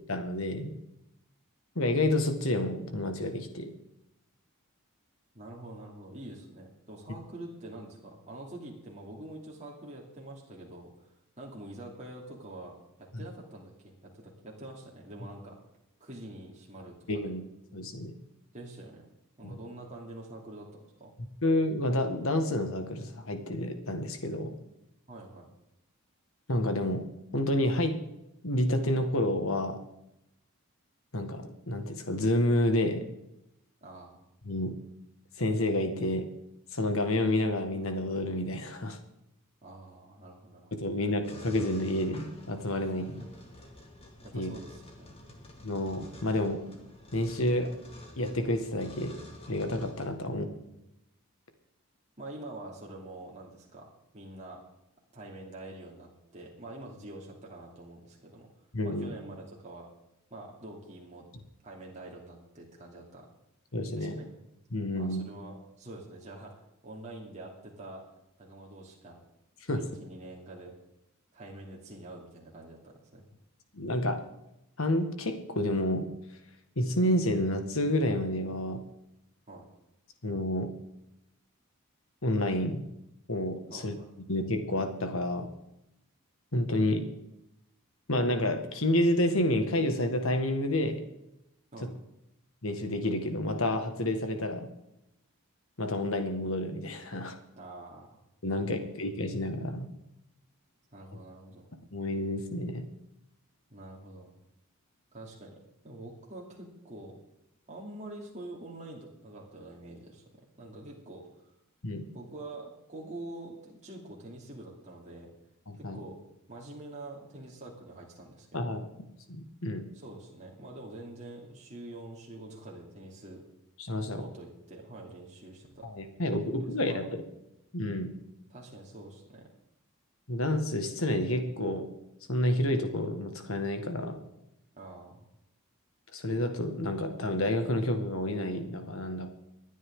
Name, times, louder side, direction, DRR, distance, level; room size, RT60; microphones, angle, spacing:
voice 1, 0.1-0.7 1.8-3.7 13.1-13.2 17.1-17.4 17.7-18.1 19.4-19.5 21.4-24.6 26.5-27.1 27.3-28.0 28.4-29.8 31.1-33.0 34.4-34.8 35.4-36.3 36.7-39.0 40.7-43.2 44.3-44.5 45.6-46.6 47.1-47.7 48.2-49.2 49.5-50.5 58.7-59.1 63.7-64.2 64.7-65.2 69.7-69.9 73.7-74.2 74.8-76.1 76.8-78.8 80.2-80.7 82.2-82.8 83.3-84.0 84.3-85.5 86.5-87.1 88.1-91.0 91.8-91.9 92.6-94.7 95.8-97.4 98.4-99.9 101.9-102.8 111.8-112.1 115.7-116.0 118.5-118.9 119.3-119.9 123.8-124.2 125.8-127.1 127.7-128.1 130.3-131.9 132.3-134.2 136.1-139.3, left 1 dB, 65° left, 7 dB, 1.8 m, -29 dB
voice 2, 5.3-11.1 11.4-15.6 16.0-17.2 18.5-19.0 19.4-21.1 25.1-25.5 33.8-34.2 39.6-40.7 42.8-43.1 44.2-45.3 50.2-50.7 52.2-53.9 54.1-54.6 55.1-58.5 58.8-59.9 60.3-61.2 61.6-63.3 63.9-64.3 64.9-68.0 68.4-69.2 69.7-70.7 71.3-73.2 79.5-79.6 83.7-84.0 91.7-92.0 97.6-98.2 98.5-98.8 100.9-101.7 103.7-104.3 105.1-105.5 105.8-107.2 107.7-110.2 110.6-111.5 112.1-115.3 115.7-116.2 116.5-118.9 119.9-123.4 124.1-125.9 126.4-127.0 128.5-129.5 134.7-135.2, right 1 dB, 30° right, -3 dB, 2.8 m, -46 dB
sound 1, 41.2-50.1, left 1 dB, 25° left, 2.2 m, -50 dB
25.0 x 9.6 x 3.8 m, 0.86 s
head